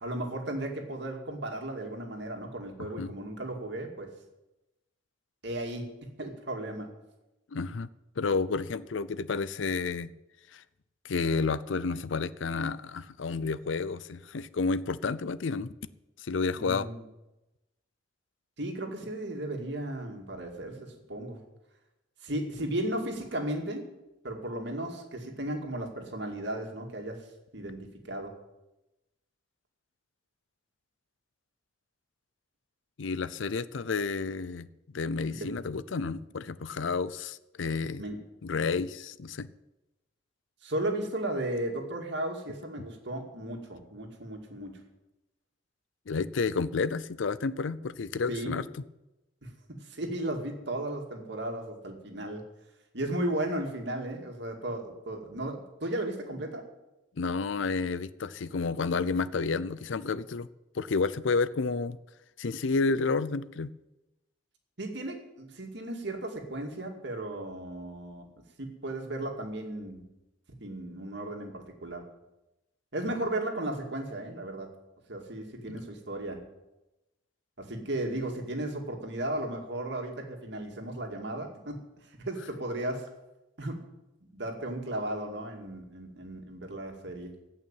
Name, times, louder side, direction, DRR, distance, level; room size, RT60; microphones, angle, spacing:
voice 1, 0.0-4.1 5.4-5.9 6.2-6.9 16.6-17.0 18.6-21.4 22.2-23.9 24.2-27.3 27.5-28.4 35.3-35.5 38.0-38.2 40.6-44.8 48.3-48.6 49.4-49.5 49.8-52.4 52.9-56.6 64.8-68.3 68.6-70.0 70.6-72.0 72.9-74.7 75.1-76.4 77.6-83.1 83.6-83.8 84.3-87.3, right 1 dB, 60° right, 3 dB, 2.3 m, -35 dB
voice 2, 7.5-7.9 8.2-10.1 10.5-10.6 11.0-15.7 16.2-16.9 33.0-34.7 34.9-38.0 38.4-39.5 46.1-48.7 57.2-60.5 60.7-62.0 62.4-63.7 75.7-75.8, left 4 dB, 75° left, 17 dB, 0.5 m, -30 dB
16.0 x 5.8 x 9.1 m, 0.97 s
head